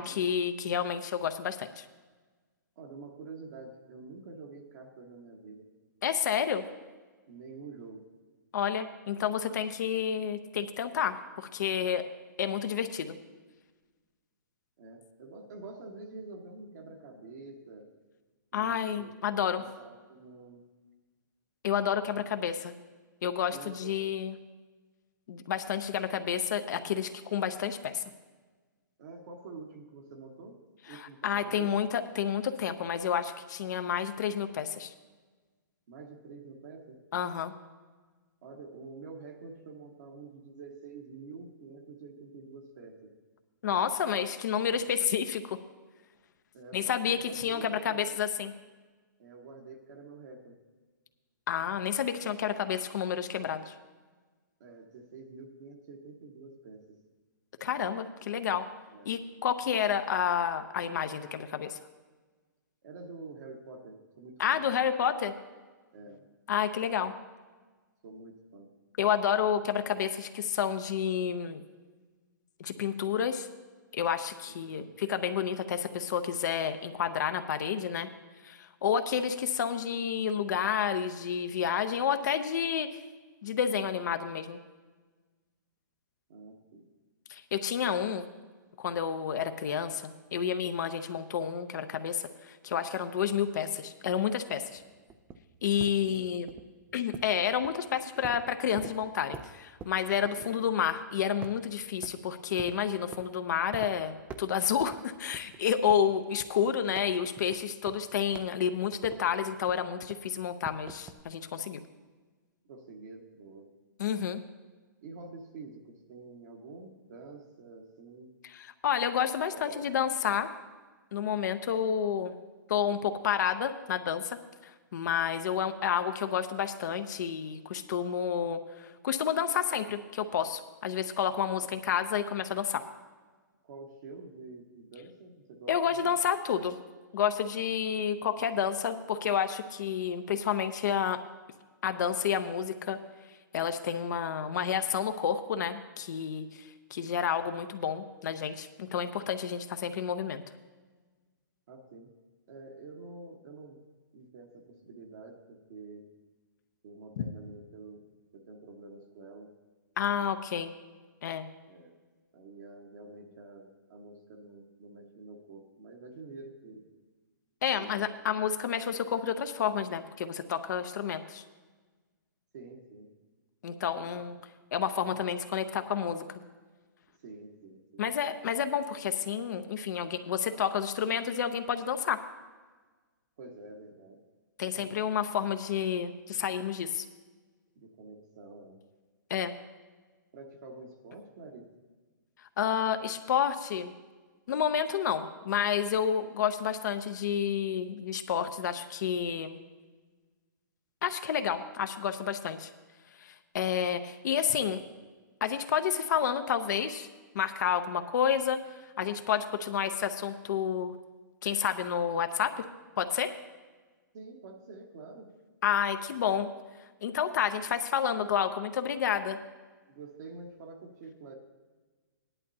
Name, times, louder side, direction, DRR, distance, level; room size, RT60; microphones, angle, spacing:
voice 1, 0.0-1.8 6.0-6.6 8.5-12.0 12.4-13.2 18.5-19.6 21.6-22.7 23.2-24.3 25.3-28.0 30.9-34.9 37.1-37.5 43.6-45.6 46.7-48.5 51.5-53.7 57.6-58.7 59.1-61.8 64.4-65.3 66.5-67.1 69.0-71.6 72.6-73.5 73.9-78.1 78.4-83.0 83.4-84.6 87.3-88.3 88.8-94.8 95.6-96.5 96.9-111.8 114.0-114.4 118.4-120.5 121.1-122.3 122.7-132.8 135.7-136.8 137.1-141.2 141.8-143.0 143.5-150.4 157.2-157.3 160.0-160.7 161.2-161.5 167.6-171.4 173.6-174.4 174.7-176.4 178.0-182.2 184.6-187.0 189.3-189.5 192.6-193.9 194.5-199.6 201.0-202.7 203.2-204.8 205.4-207.1 207.3-208.6 209.0-211.0 211.4-212.6 213.0-213.3 215.6-216.5 217.0-219.4, left 8 dB, 60° left, 8 dB, 0.7 m, -30 dB
voice 2, 2.8-5.7 7.3-8.0 14.8-17.9 18.5-19.1 19.5-20.7 23.5-24.0 29.0-31.8 35.9-37.0 38.4-43.1 46.5-48.2 49.2-50.6 54.6-57.0 58.9-59.2 62.8-64.7 65.9-66.3 68.0-68.7 74.5-75.0 86.3-86.9 96.0-96.3 100.4-100.6 112.6-113.7 115.0-118.3 119.5-119.9 131.5-131.7 133.6-136.1 151.7-152.1 152.5-153.8 154.1-156.1 156.8-159.5 161.7-161.9 162.3-166.9 167.7-168.1 172.5-173.1 174.0-174.2 177.2-178.1 183.4-184.2 184.6-185.1 187.7-188.8 190.3-191.7 214.1-215.3 219.9-221.3, right 3 dB, 55° right, 1 dB, 1.5 m, -47 dB
sound 1, 94.7-101.0 101.4-102.2 102.6-103.3 103.7-103.9 104.3-105.0 105.3-109.4 109.7-111.2, right 6 dB, 15° right, 0.4 m, -46 dB
16.5 x 11.0 x 2.8 m, 1.4 s
hypercardioid pair, 145°, 11 cm